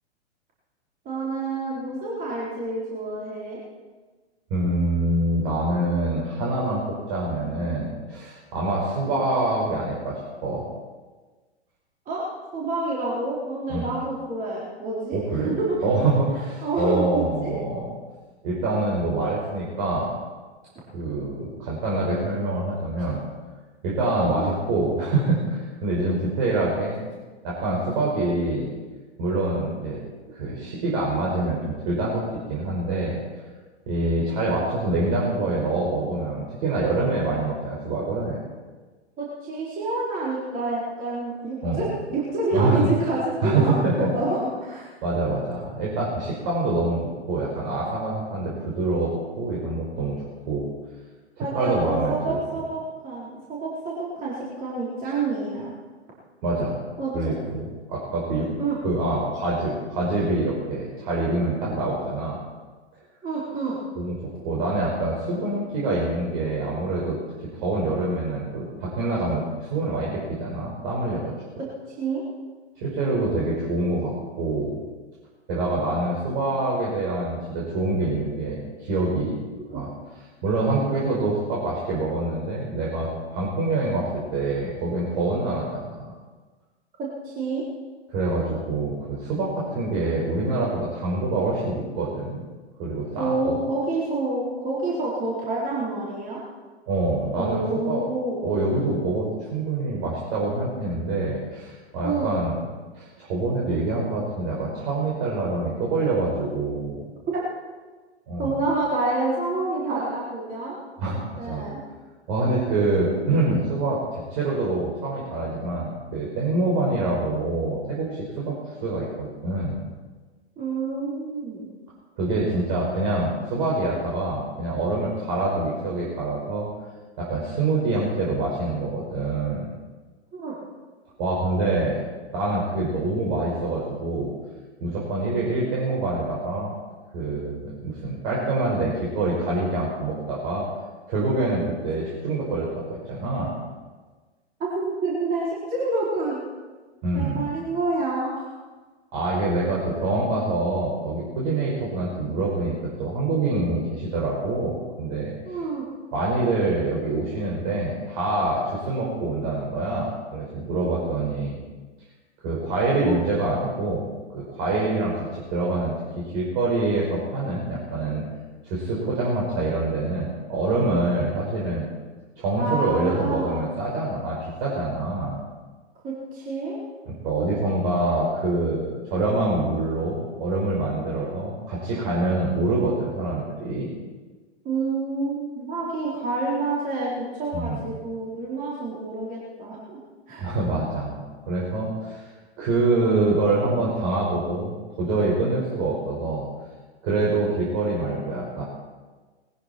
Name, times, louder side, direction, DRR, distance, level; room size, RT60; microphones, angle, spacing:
voice 1, 1.0-3.6 12.1-12.3 12.5-15.9 16.6-17.5 24.2-24.6 39.2-44.9 51.4-55.7 57.0-57.3 58.6-58.8 63.2-63.8 71.9-72.2 79.7-79.8 87.0-87.6 93.2-96.4 97.4-98.4 102.0-102.4 107.3-107.4 108.4-110.8 111.3-111.8 120.6-121.7 130.3-130.6 144.6-146.4 147.1-148.5 155.5-155.9 163.0-163.2 172.6-173.6 176.0-176.8 184.6-190.0 190.3-190.5, right 3 dB, 25° right, -6 dB, 4.3 m, -28 dB
voice 2, 4.5-10.6 13.7-13.8 15.1-15.5 15.8-17.9 18.4-20.1 20.9-23.3 23.8-27.0 27.4-28.7 29.2-30.0 30.3-32.2 32.5-33.2 33.9-38.4 41.6-41.8 42.5-42.9 43.4-44.1 45.0-49.1 49.4-50.2 50.5-50.7 51.4-52.4 56.4-56.8 57.1-58.5 58.8-62.4 64.0-64.2 64.4-67.2 67.6-71.3 72.8-74.8 75.5-79.4 79.7-79.9 80.4-86.0 88.1-92.4 92.8-93.6 96.9-97.6 97.9-98.0 98.4-102.5 102.9-107.0 108.3-108.5 111.0-111.7 112.3-119.8 122.2-126.7 127.2-129.6 131.2-132.0 132.3-134.3 134.8-136.7 137.1-140.6 141.1-143.5 147.0-147.5 149.1-155.3 156.1-161.6 162.4-164.1 164.3-168.2 168.6-171.9 172.4-175.4 177.1-183.9 187.5-187.8 190.4-191.2 191.5-192.2 192.6-196.5 197.0-198.6, right 2 dB, 45° right, -5 dB, 5.4 m, -25 dB
20.5 x 14.0 x 4.5 m, 1.3 s
figure-of-eight pair, 115°, 34 cm